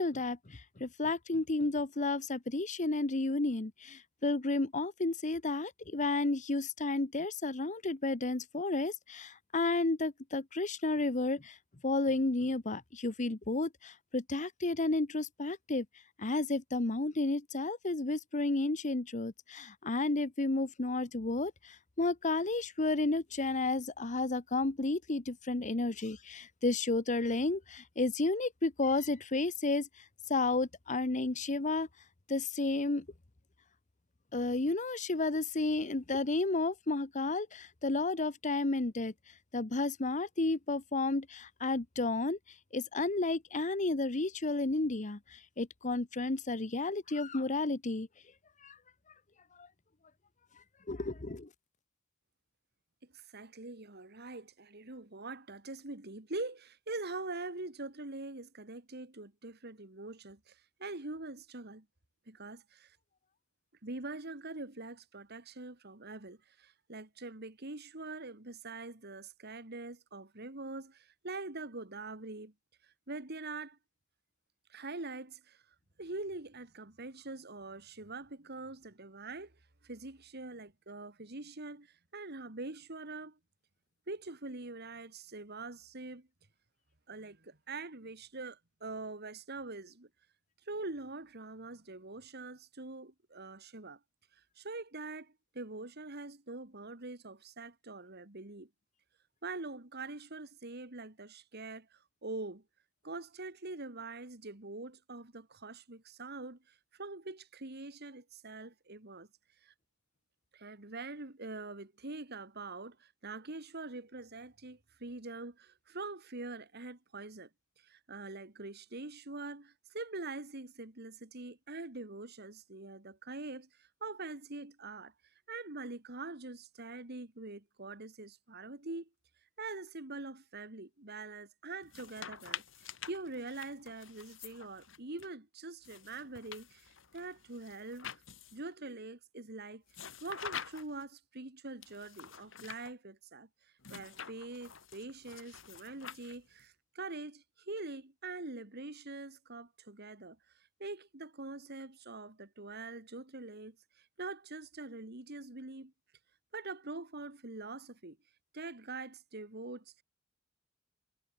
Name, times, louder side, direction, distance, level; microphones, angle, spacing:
voice 1, 0.0-11.6 11.8-15.9 16.2-31.9 32.3-33.1 34.3-39.1 39.5-42.4 42.7-48.1 48.6-48.8 49.6-49.7 50.9-51.5, left 2 dB, 35° left, 1.0 m, -32 dB
voice 2, 53.1-61.9 62.3-63.0 63.8-72.5 73.1-73.8 74.7-75.6 76.0-79.5 79.8-83.4 84.1-86.3 87.1-90.1 90.7-94.0 94.6-98.7 99.4-102.6 103.0-109.3 109.6-109.7 110.5-117.5 117.8-125.1 125.5-129.1 129.6-138.1 138.5-139.8 140.2-143.5 143.9-150.4 150.8-155.9 156.5-158.2 158.5-160.0, right 3 dB, 50° right, 2.5 m, -44 dB
Overhead Projector Switching Transparencies, 131.8-135.3 135.8-138.7 139.9-141.1 141.8-142.9 143.8-146.6, left 8 dB, 65° left, 2.2 m, -47 dB
head